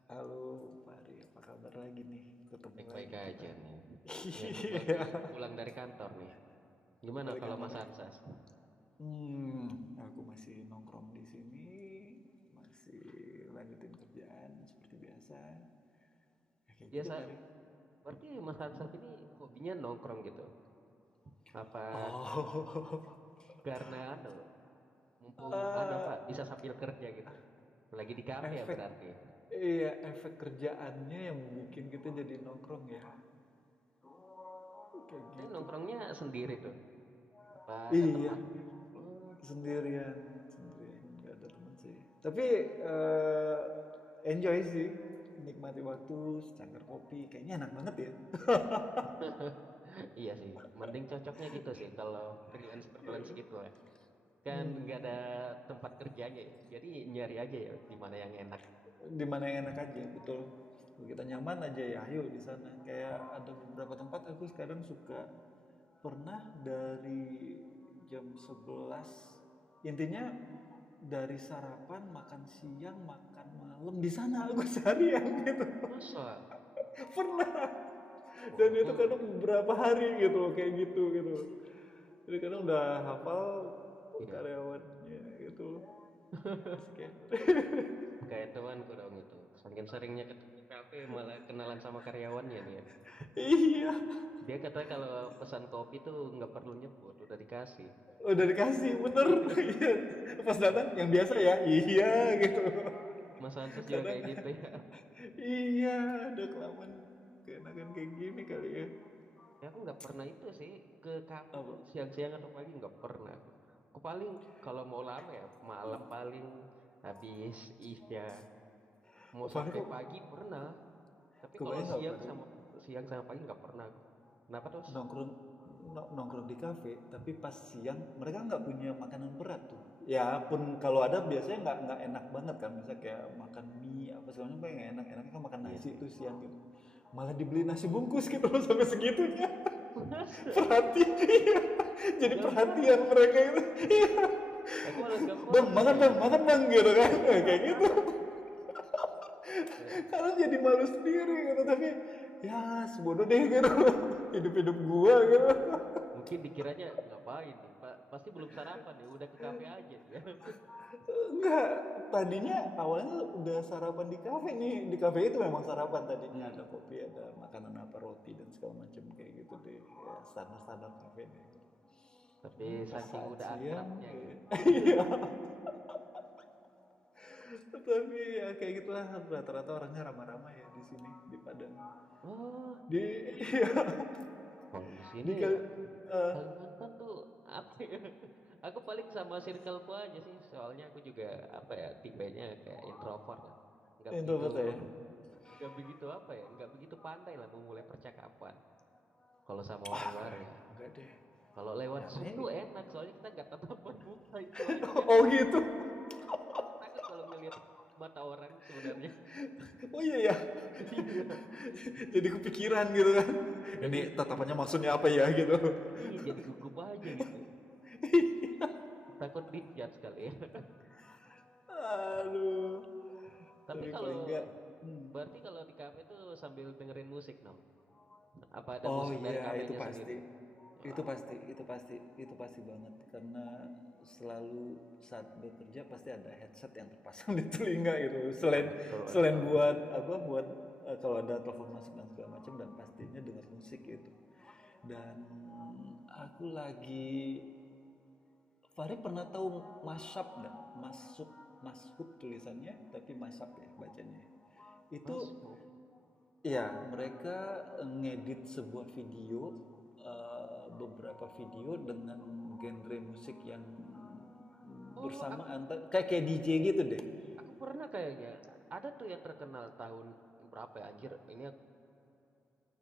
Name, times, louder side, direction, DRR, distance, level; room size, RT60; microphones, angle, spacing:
voice 1, 0.1-2.2 2.6-3.1 4.1-5.3 7.2-7.8 9.0-12.2 12.5-12.7 12.9-14.7 14.9-15.6 16.8-16.9 17.2-17.3 18.7-18.8 21.9-23.0 25.4-26.1 28.4-28.6 29.5-33.2 34.0-35.8 37.3-38.4 39.0-39.1 39.4-43.8 44.2-45.0 45.4-49.1 50.8-50.9 51.5-51.6 52.7-53.4 54.5-54.8 59.0-60.5 61.0-65.3 66.0-67.6 68.1-69.2 69.8-70.3 70.7-75.9 76.8-77.7 78.0-81.5 81.8-81.9 82.3-83.8 84.1-86.1 87.0-87.9 91.0-91.2 93.1-94.3 94.9-95.0 98.2-103.1 103.6-104.3 105.2-107.1 107.5-108.9 109.4-109.5 111.5-111.8 115.8-116.0 119.2-119.9 121.6-122.3 124.9-125.3 125.6-136.5 137.1-139.8 140.5-144.3 144.7-148.1 148.7-156.0 158.7-158.8 159.4-159.6 160.4-161.9 162.1-171.4 172.6-172.8 173.1-175.1 175.7-176.3 177.2-182.0 182.9-184.3 185.2-185.6 186.1-186.4 192.8-193.1 194.1-194.8 195.5-196.0 199.9-200.1 200.8-201.1 202.0-202.4 204.5-205.7 206.0-207.6 208.7-208.9 209.3-210.8 211.2-211.3 211.6-214.1 214.4-216.1 217.0-217.3 217.9-218.8 219.0-219.1 221.1-221.4 221.7-222.8 223.7-224.4 224.8-225.1 228.8-230.2 230.8-233.7 234.0-234.8 235.1-236.5 236.7-238.7 239.1-240.5 240.8-244.0 244.4-247.4 248.8-254.2 254.6-255.3 256.4-259.5 260.0-267.0, left 2 dB, 20° left, 7 dB, 0.5 m, -34 dB
voice 2, 2.9-4.0 4.3-6.3 7.0-8.4 16.9-17.4 18.0-20.5 21.5-22.1 23.6-24.5 25.2-27.4 27.9-29.2 30.4-30.5 35.4-36.8 37.5-38.4 38.9-39.4 49.2-49.6 49.8-53.7 54.4-58.6 59.7-59.8 75.9-76.4 78.5-79.1 82.5-82.8 84.2-84.4 86.3-86.8 88.3-90.2 90.7-92.8 93.2-93.3 94.4-97.9 99.2-99.6 100.7-100.8 103.4-104.8 109.6-113.4 114.0-116.7 117.0-118.4 119.3-120.8 121.6-122.5 122.7-123.9 124.5-125.0 127.2-127.3 135.6-136.0 140.0-140.6 142.3-142.9 144.8-146.3 147.2-147.8 149.8-150.0 156.1-160.4 166.3-166.6 172.6-174.3 174.8-175.3 182.2-182.8 184.7-185.9 186.3-188.1 188.5-193.5 194.0-194.9 195.6-198.6 199.5-200.6 201.6-205.1 207.1-207.5 208.0-209.1 209.7-209.8 210.8-211.4 211.7-211.8 213.8-214.2 216.0-217.4 219.2-220.6 223.4-224.6 225.1-227.6 228.3-230.2 230.8-231.0 231.3-231.4 238.5-239.5 255.0-255.6 265.0-265.4 267.5-271.5, right 3 dB, 35° right, 8 dB, 0.6 m, -44 dB
22.5 x 8.9 x 2.2 m, 2.8 s
cardioid pair, 125°, 5 cm